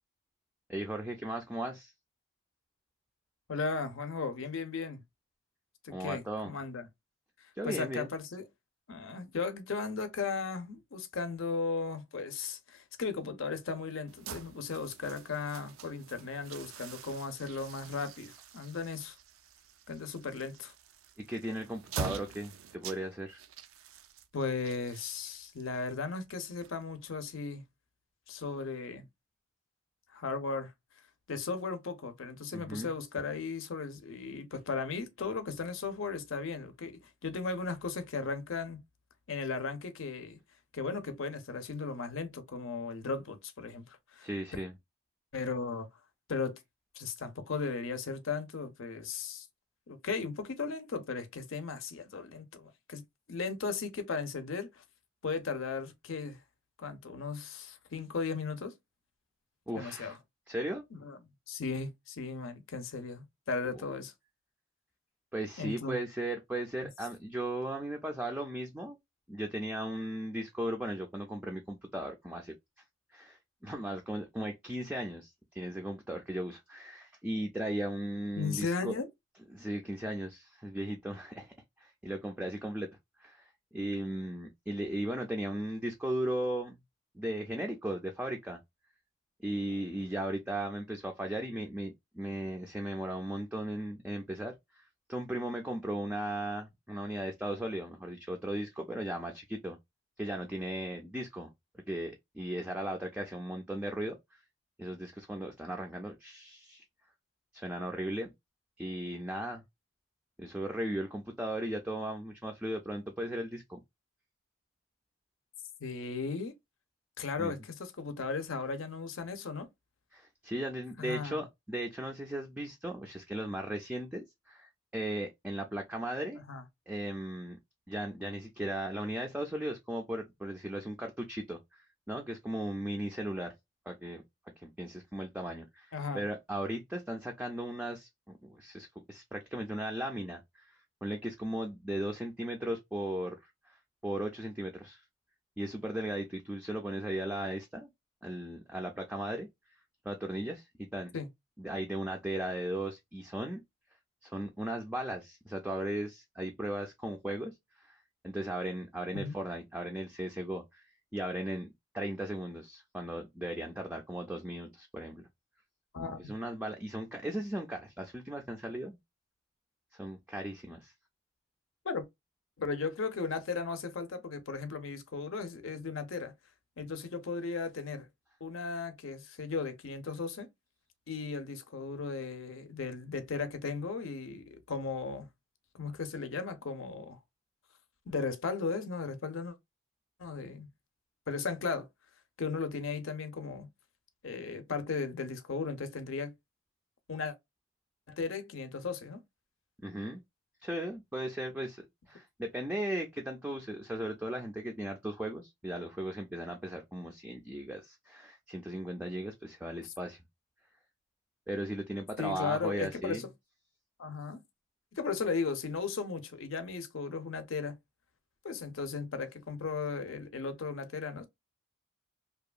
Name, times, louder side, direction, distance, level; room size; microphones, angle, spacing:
voice 1, 0.7-1.9 5.9-6.5 7.5-8.1 21.3-23.4 32.5-32.9 44.2-44.7 59.7-60.2 60.5-60.8 65.3-69.0 69.3-72.6 73.1-78.9 79.5-82.9 83.2-83.5 83.7-86.8 87.1-88.6 89.4-94.8 95.1-99.8 100.2-101.5 101.9-104.4 104.8-106.8 107.5-108.3 108.8-109.6 110.4-113.8 117.4-117.5 120.1-126.4 126.9-127.6 127.9-133.5 133.9-134.2 134.6-138.1 138.4-143.8 144.0-145.0 145.6-147.9 148.2-149.5 150.0-151.1 151.6-153.6 154.2-158.0 158.2-160.8 161.1-161.7 161.9-165.2 166.2-169.0 169.9-170.9 199.8-200.2 200.6-210.2 211.5-213.3, right 1 dB, 5° right, 0.3 m, -37 dB
voice 2, 3.5-5.0 5.8-6.9 7.6-8.4 8.9-19.2 19.9-20.7 24.3-27.6 28.3-29.1 30.1-30.7 31.3-38.8 39.3-40.4 40.7-44.3 45.3-45.9 46.3-46.6 47.0-49.5 49.9-53.0 53.3-54.8 55.2-56.4 56.8-58.7 59.7-60.2 60.9-61.2 61.5-64.1 65.6-66.0 78.4-79.1 115.8-116.5 117.2-119.7 121.0-121.4 126.5-126.6 135.9-136.2 151.1-151.3 159.1-159.4 165.9-166.3 171.8-172.1 172.6-176.3 176.8-178.1 178.4-180.5 181.1-185.3 185.7-187.2 188.1-189.5 190.2-190.7 191.3-191.9 192.4-193.7 194.2-196.3 197.1-197.3 198.1-199.2 212.2-213.3 214.0-214.4 214.9-217.8 218.4-221.3, left 4 dB, 80° left, 0.6 m, -36 dB
sound 1, 14.1-27.2, right 6 dB, 90° right, 0.4 m, -46 dB
2.8 x 2.2 x 2.3 m
head